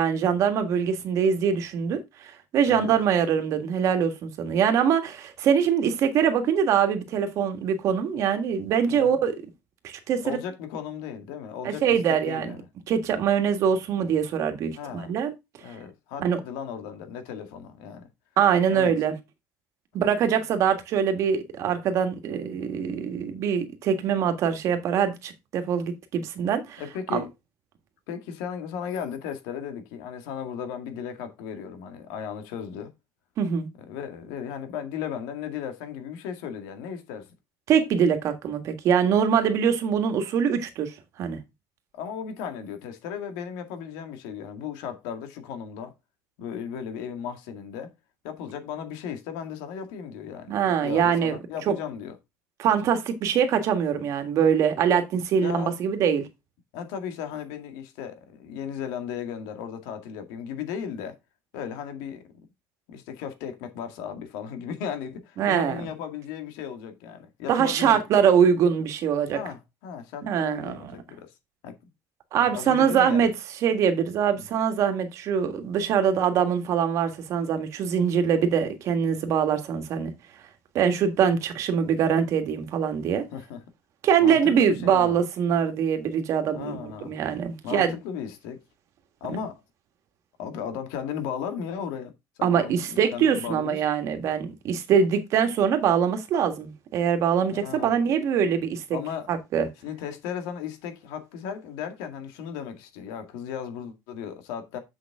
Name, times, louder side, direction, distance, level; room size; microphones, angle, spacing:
voice 1, 0.0-9.3 9.8-10.4 11.6-12.5 12.9-15.3 16.2-16.4 18.4-19.1 19.9-26.8 27.1-27.2 33.4-33.7 37.7-40.9 41.2-41.4 50.5-51.4 51.7-51.8 52.6-56.3 65.4-65.8 67.5-69.4 70.2-70.8 72.3-73.3 73.6-80.1 80.7-83.2 84.0-87.9 92.4-99.0 99.3-99.7, right 7 dB, 50° right, 1.7 m, -23 dB
voice 2, 2.6-3.0 8.9-9.2 10.2-12.6 14.8-15.1 15.6-18.1 18.7-18.9 26.8-27.3 28.1-32.9 33.9-37.3 42.0-45.9 46.4-47.9 48.2-52.2 55.4-55.7 56.7-61.2 61.5-62.2 62.9-68.3 69.3-71.3 71.6-71.8 72.4-73.2 74.3-74.5 83.3-83.6 84.2-85.2 86.5-87.2 87.6-88.6 89.2-89.6 90.4-92.1 92.4-93.8 97.5-97.9 98.9-99.3 99.8-104.8, left 8 dB, 90° left, 2.0 m, -36 dB
7.6 x 6.5 x 3.6 m
cardioid pair, 155°, 7 cm